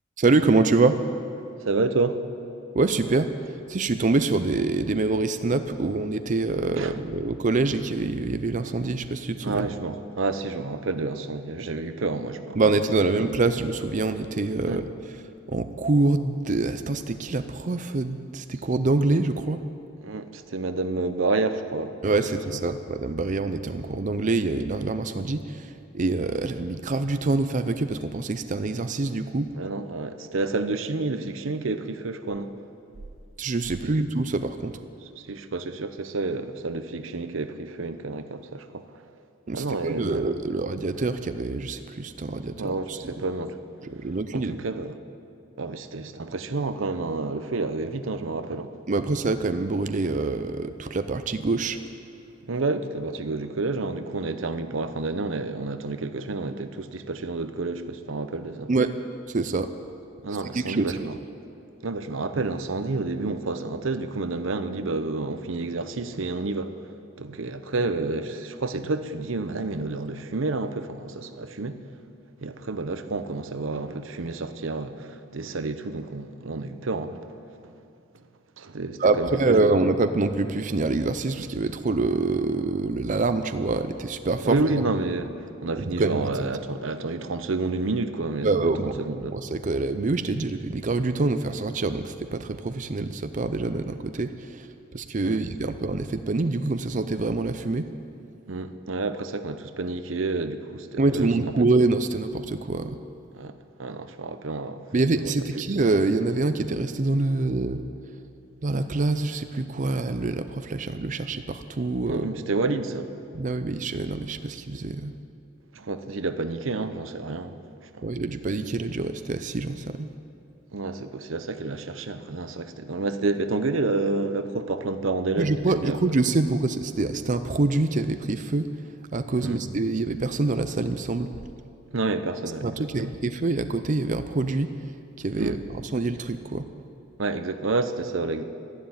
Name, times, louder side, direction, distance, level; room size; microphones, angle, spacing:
voice 1, 0.2-1.0 2.7-9.7 12.6-14.9 15.5-19.6 22.0-29.5 33.4-34.8 39.5-43.0 43.8-44.6 48.9-51.8 58.7-58.9 59.3-59.7 60.5-61.0 79.0-84.8 85.8-86.5 88.4-89.0 89.3-94.7 94.9-97.9 101.0-103.0 104.9-107.8 108.6-112.3 113.3-115.1 118.0-120.1 125.4-128.7 129.1-131.3 132.6-134.9 135.2-136.6, right 3 dB, 40° right, 0.5 m, -25 dB
voice 2, 1.6-2.2 6.7-6.9 9.4-12.6 14.6-14.8 20.0-22.0 29.5-32.5 33.8-33.9 35.2-38.8 39.5-40.3 42.6-43.6 44.3-44.9 45.6-48.7 52.4-58.7 60.2-61.1 61.8-66.7 67.2-71.8 72.4-77.3 78.6-79.3 84.4-85.3 85.6-88.5 89.0-89.3 95.2-95.4 98.5-101.3 103.3-103.5 103.8-105.3 112.1-113.1 115.7-117.6 117.9-118.0 120.7-126.0 129.4-129.6 131.9-133.1 135.4-135.6 137.2-138.4, right 3 dB, 85° right, 0.8 m, -29 dB
13.0 x 11.5 x 9.5 m
head